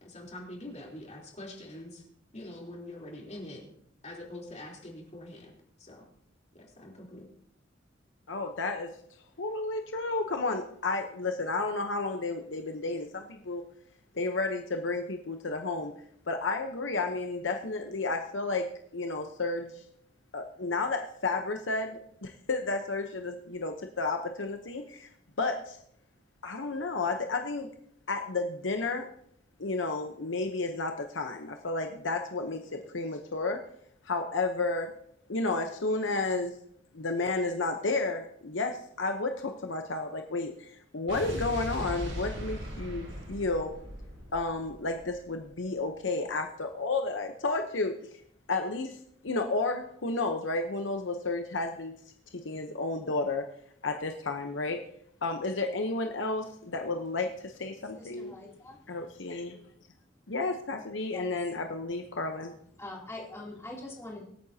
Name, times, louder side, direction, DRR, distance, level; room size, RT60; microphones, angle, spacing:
voice 1, 0.0-2.0 2.3-3.6 4.0-6.0 6.5-7.3, left 1 dB, 40° left, -2 dB, 3.6 m, -44 dB
voice 2, 8.3-8.9 9.4-13.6 14.1-15.9 16.3-18.7 18.9-19.8 20.3-25.1 25.4-25.8 26.4-27.7 28.1-29.0 29.6-33.6 34.0-34.9 35.3-36.5 36.9-43.7 44.3-48.0 48.5-49.0 49.2-51.9 52.3-53.4 53.8-54.8 55.2-58.3 58.9-59.6 60.3-62.5, left 3 dB, 75° left, 4 dB, 1.0 m, -32 dB
Explosion, 41.1-45.4, equal, 90° right, 4.9 m, -39 dB
voice 3, 58.0-59.0 61.1-61.2 62.8-64.2, left 2 dB, 15° left, -3 dB, 3.0 m, -43 dB
24.0 x 8.9 x 2.9 m, 0.68 s
head